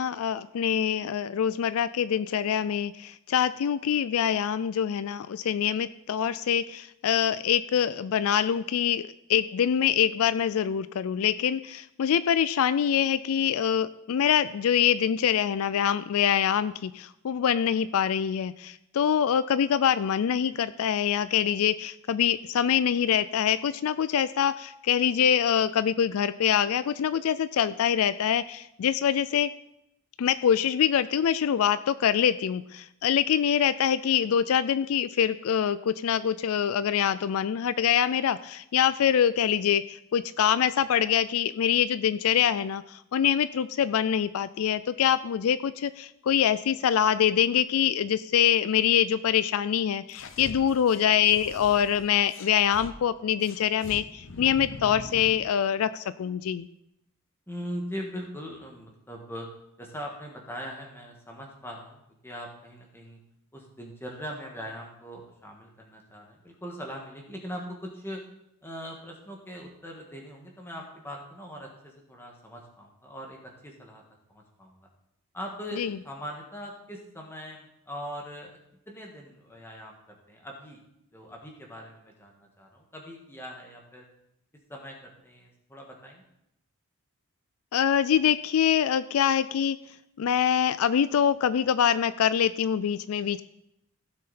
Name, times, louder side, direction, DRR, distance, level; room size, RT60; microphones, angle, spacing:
voice 1, 0.0-29.5 30.2-56.7 75.8-76.0 87.7-93.4, left 9 dB, 75° left, 16 dB, 0.4 m, -25 dB
sound 1, 50.1-52.9 53.4-55.5, left 3 dB, 55° left, 0.8 m, -43 dB
voice 2, 57.5-59.5 59.8-63.2 63.5-68.2 68.6-74.0 74.3-74.9 75.3-78.6 78.9-80.8 81.1-84.1 84.7-86.2, equal, 10° left, 0 dB, 1.7 m, -41 dB
16.0 x 6.5 x 4.2 m, 0.83 s
head